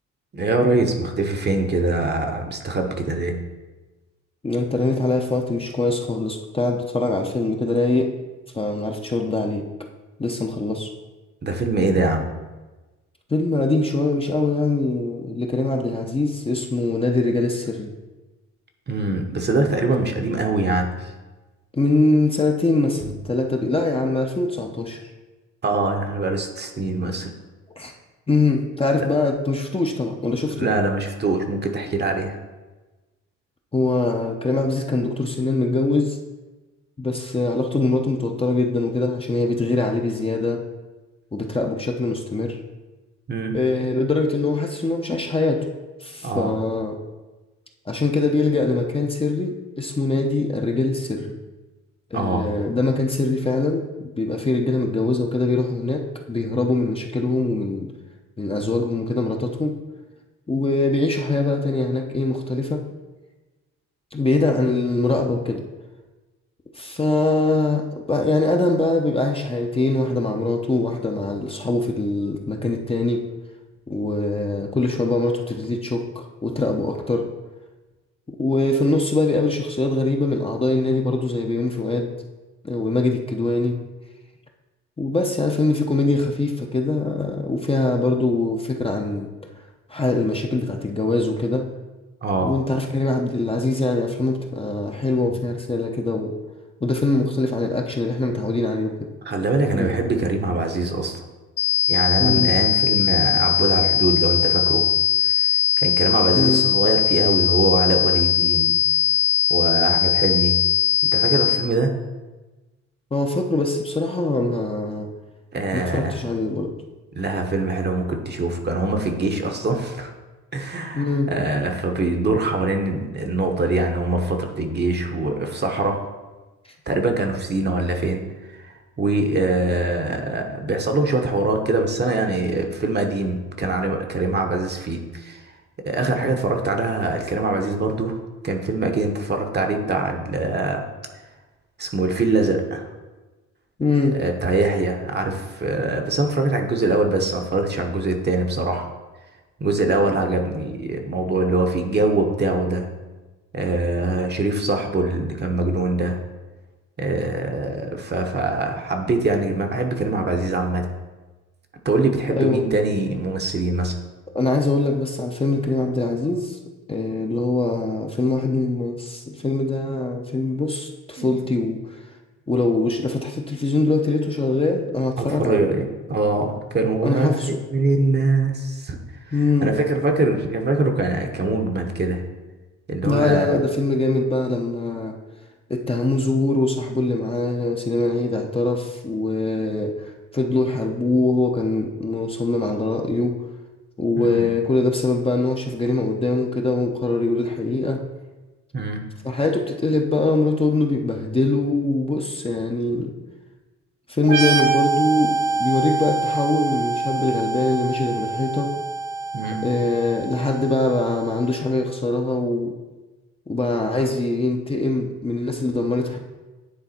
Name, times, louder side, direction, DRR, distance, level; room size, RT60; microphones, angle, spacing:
voice 1, 0.3-3.3 11.4-12.3 18.9-21.1 23.0-23.1 25.6-27.3 30.5-32.4 43.3-43.5 46.2-46.5 52.1-52.5 92.2-92.5 95.3-95.4 99.2-101.2 101.9-104.8 105.3-105.5 105.8-108.7 109.5-110.6 111.1-111.9 115.5-116.1 117.1-120.1 120.5-126.0 126.9-128.3 128.6-128.7 129.0-135.4 135.8-138.2 138.4-140.9 141.8-142.8 144.1-148.9 149.6-152.9 153.5-156.2 157.0-160.9 161.8-164.0 171.2-171.3 175.2-177.4 177.7-179.0 179.3-182.2 182.9-183.6 194.2-194.5 198.7-199.0 209.3-209.6, right 2 dB, 35° right, 4 dB, 0.9 m, -23 dB
voice 2, 4.4-8.1 8.5-9.6 10.2-10.9 13.3-17.9 21.7-25.0 27.8-27.9 28.3-30.7 33.7-36.2 37.0-40.6 41.3-42.6 43.5-45.6 46.0-47.0 47.9-51.4 52.1-57.9 58.4-59.7 60.5-62.8 64.1-65.6 66.7-73.2 73.9-77.2 78.4-82.1 82.6-83.7 85.0-89.3 89.9-91.6 92.4-96.3 96.8-99.1 99.7-99.9 102.2-102.5 106.3-106.6 113.1-115.1 115.7-116.7 120.9-121.3 143.8-144.2 162.4-162.6 164.3-166.6 166.9-172.0 172.5-175.6 177.0-177.6 179.3-179.7 183.0-185.1 185.7-193.4 194.0-198.0 199.2-203.1 204.1-208.7 209.6-212.7 213.5-216.2, left 2 dB, 20° left, 2 dB, 0.7 m, -22 dB
sound 1, 101.6-111.6, left 11 dB, 80° left, 0.8 m, -19 dB
sound 2, 204.2-211.7, right 4 dB, 85° right, 1.0 m, -25 dB
9.7 x 3.4 x 4.2 m, 1.2 s
cardioid pair, 90°, 30 cm